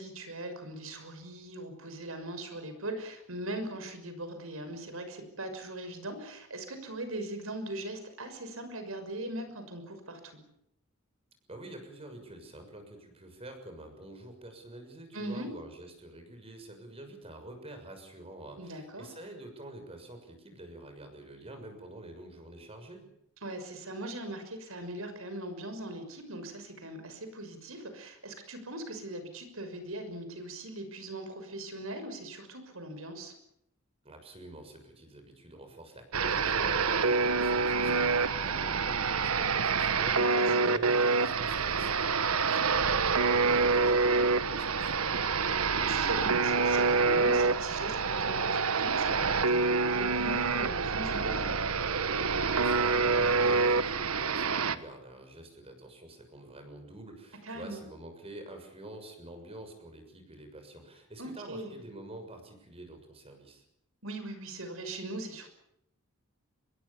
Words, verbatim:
rituels comme des sourires ou poser la main sur l'épaule, même quand je suis débordée, hein, mais c'est vrai que c'est pas toujours évident. Est-ce que tu aurais des exemples de gestes assez simples à garder, même quand on court partout? Bah oui, il y a plusieurs rituels simples hein, que tu peux faire, comme un bonjour personnalisé, tu vois, Mhm. ou un geste régulier. Ça devient vite un repère rassurant, hein. Et D'accord. ça aide autant les patients que l'équipe d'ailleurs à garder le lien, même pendant les longues journées chargées. Ouais, c'est ça. Moi, j'ai remarqué que ça améliore quand même l'ambiance dans l'équipe, donc ça, c'est quand même assez positif. Est-ce que tu penses que ces habitudes peuvent aider à limiter aussi l'épuisement professionnel ou c'est surtout pour l'ambiance? Absolument, ces petites habitudes renforcent la cohésion et la reconnaissance, et ça réduit même l'épuisement professionnel, Ouais, c'est vrai. même quand les stress s'installent. Heu, est-ce que tu veux des exemples de petits gestes si vraiment ces petits gestes aident encore plus, bah, par exemple au début ou à la fin d'une garde? Ouais, bah, au début ou à la fin d'une garde, un geste d'attention, ça compte vraiment double. Ah, Tu vois, ces carrément. moments clés influencent l'ambiance pour l'équipe et les patients. Est-ce que tu as remarqué OK. des moments particuliers dans ton service? Oui, oui, oui, c'est vrai. Chez nous, c'est surtout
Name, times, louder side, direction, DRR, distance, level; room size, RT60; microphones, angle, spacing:
voice 1, 0.0-10.4 15.1-15.5 18.6-19.1 23.4-33.3 37.7-38.1 40.3-40.7 45.7-51.6 57.4-57.8 61.2-61.8 64.0-65.5, right 1 dB, 75° right, 8 dB, 6.2 m, -40 dB
voice 2, 11.5-23.1 34.0-45.3 52.5-63.6, right 1 dB, 25° right, 6 dB, 6.6 m, -47 dB
sound 1, 36.1-54.8, right 4 dB, 90° right, 1.4 m, -27 dB
26.0 x 21.5 x 7.2 m, 0.79 s
head